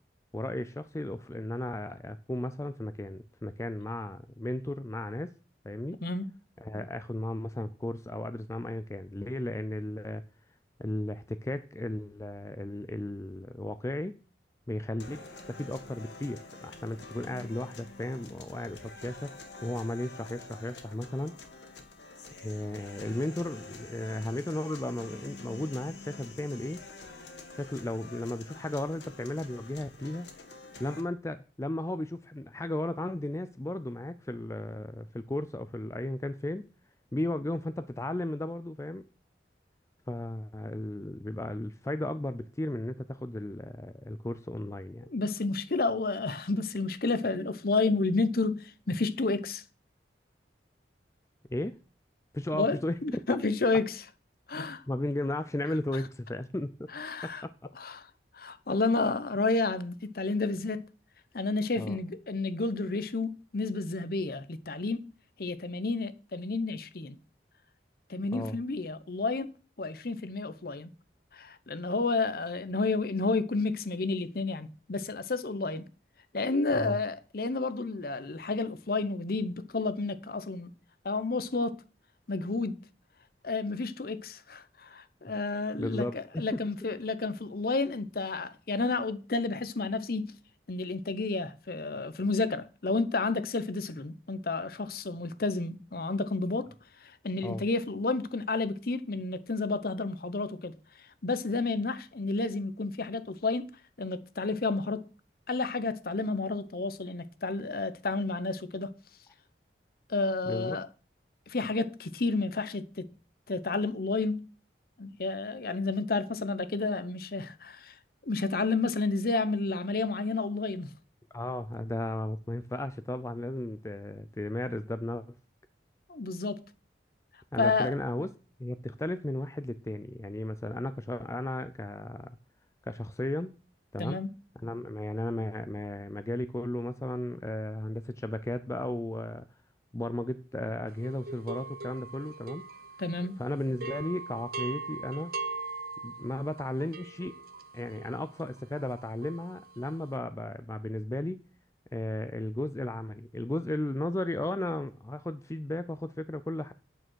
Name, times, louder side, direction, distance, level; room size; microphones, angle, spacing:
voice 1, 0.3-5.3 5.6-6.0 6.6-10.2 10.8-14.2 14.7-19.3 19.6-21.3 22.4-26.8 27.5-30.3 30.8-36.7 37.1-39.0 40.1-45.1 51.5-51.8 52.3-52.9 54.9-56.9 57.2-57.5 61.8-62.0 68.3-68.6 76.7-77.0 85.8-86.7 97.4-97.6 110.5-110.8 121.3-125.4 127.5-128.3 128.6-132.4 132.8-133.6 133.9-134.2 134.6-139.4 139.9-142.7 143.4-145.3 146.0-147.4 147.7-151.4 151.9-156.7, left 1 dB, 15° left, 0.4 m, -35 dB
sound 1, 15.0-31.0, left 3 dB, 80° left, 1.9 m, -47 dB
voice 2, 45.1-49.6 52.5-54.0 54.5-54.8 56.9-57.4 57.8-58.0 58.4-60.9 61.3-65.1 65.4-67.2 68.1-69.5 69.8-70.9 71.3-75.9 76.3-80.7 81.0-81.8 82.3-82.8 83.4-90.3 90.7-96.7 97.2-100.7 101.2-103.7 104.0-105.1 105.5-108.9 110.1-110.9 111.5-113.1 113.5-114.5 115.0-117.9 118.3-120.9 126.1-126.6 127.6-127.9 134.0-134.3 143.0-143.4, left 3 dB, 55° left, 0.8 m, -31 dB
sound 2, 141.0-143.4 143.6-150.0, right 3 dB, 55° right, 0.8 m, -40 dB
8.9 x 6.8 x 6.2 m
head